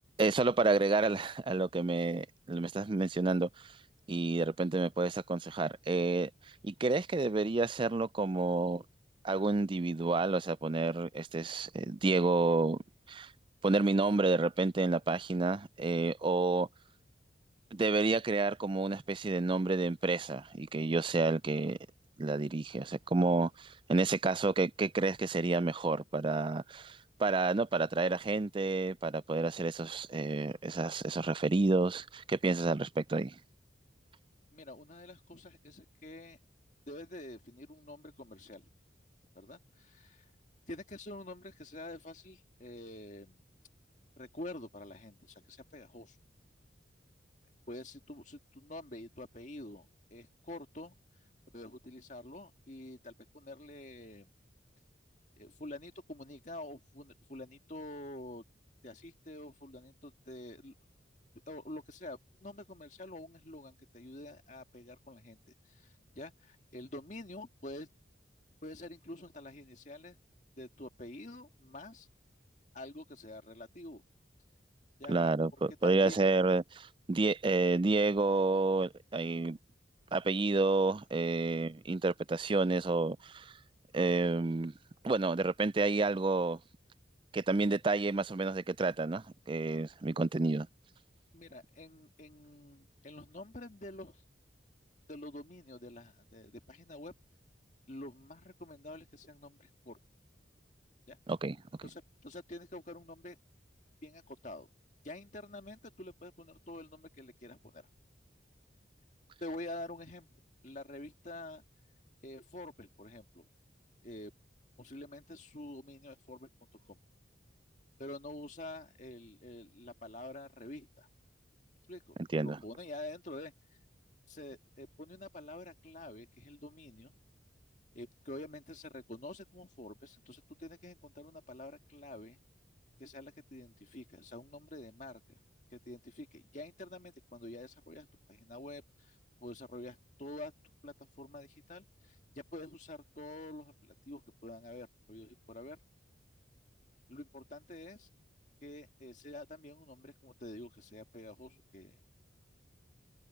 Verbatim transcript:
Eh, solo para agregar a, la- a lo que me, me estás mencionando y de repente me puedes aconsejar. Eh, ¿y crees que debería hacerlo como algo individual? O sea, poner, este es eh, Diego, poner mi nombre de repente en la página, eh, o debería crear como una especie de nombre de empresa y que yo sea el que la dirige. O sea, como en ese caso, ¿qué, qué crees que sería mejor para, para, ¿no? para atraer a gente, para poder hacer esos, eh, esas, esos referidos? ¿Qué piensas al respecto ahí? Mira, una de las cosas es que debes de definir un nombre comercial, ¿verdad? Tiene que ser un nombre que sea de fácil eh, recuerdo para la gente, o sea, que sea pegajoso. Puedes, si tu, si tu nombre y tu apellido es corto, puedes utilizarlo y tal vez ponerle eh, fulanito comunica o fulanito te asiste o fulanito te... o lo que sea, nombre comercial o un eslogan que te ayude a pegar con la gente, ¿ya? El dominio puede, puede ser incluso hasta las iniciales de tu apellido más algo que sea relativo, ¿ya? Claro, po- Porque podría también, ser Die- eh, Diego, hay apellido, eh, interpretaciones o, eh, bueno, de repente hay algo que también detalle más o menos de qué trata, ¿no? Que es mi contenido. mira, en, en, en los nombres de los, de los dominios de la de, de página web, lo más recomendable es que sean nombres cortos, ¿ya? Ok, ok. Entonces, entonces tienes que buscar un nombre bien acotado. Ya internamente tú le puedes poner todo el nombre que le quieras poner. Te voy a dar un ejemplo. La revista eh, Forbes, por ejemplo, eh, posiblemente su dominio es forbes punto com, pero no usa el, el- la palabra revista. ¿Me explico? Lo Entiendo. pone ya dentro de, se eh, pone una palabra clave que es el dominio, eh, que obviamente se reconoce como Forbes, entonces tú tienes que encontrar una palabra clave que sea la que te identifique, o sea, un nombre de marca que te identifique. Ya internamente, cuando ya desarrollas tu página web o desarrollas toda tu plataforma digital, ya puedes usar todos los apelativos que puedan haber, habidos y por haber. Lo importante es que eh, sea también un nombre, como te digo, que sea pegajoso, que,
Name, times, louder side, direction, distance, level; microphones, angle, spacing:
voice 1, 0.2-3.7 4.1-6.3 6.6-8.8 9.2-12.8 13.1-13.3 13.6-16.7 17.7-21.8 22.2-33.4 75.1-79.6 80.1-83.5 83.9-84.7 85.0-86.6 87.3-90.7 101.3-101.6 122.3-122.6, right 3 dB, 25° right, 0.4 m, -30 dB
voice 2, 34.5-36.4 36.9-38.7 39.4-40.3 40.7-43.5 44.2-46.2 47.7-50.9 51.5-54.3 55.4-58.4 58.8-60.7 61.5-65.4 65.7-67.9 68.6-70.2 70.6-72.1 72.7-74.0 75.0-75.2 75.8-76.3 91.3-94.2 95.1-97.1 97.9-100.0 101.1-101.2 101.8-103.4 104.0-104.7 105.0-107.9 109.4-110.3 110.6-111.6 112.2-113.5 114.0-114.3 114.8-116.5 116.9-117.0 118.0-121.1 121.9-123.5 124.3-127.1 127.9-132.4 133.0-135.4 135.7-140.5 140.8-145.8 147.1-148.1 148.6-152.0, left 1 dB, 40° left, 2.0 m, -47 dB
head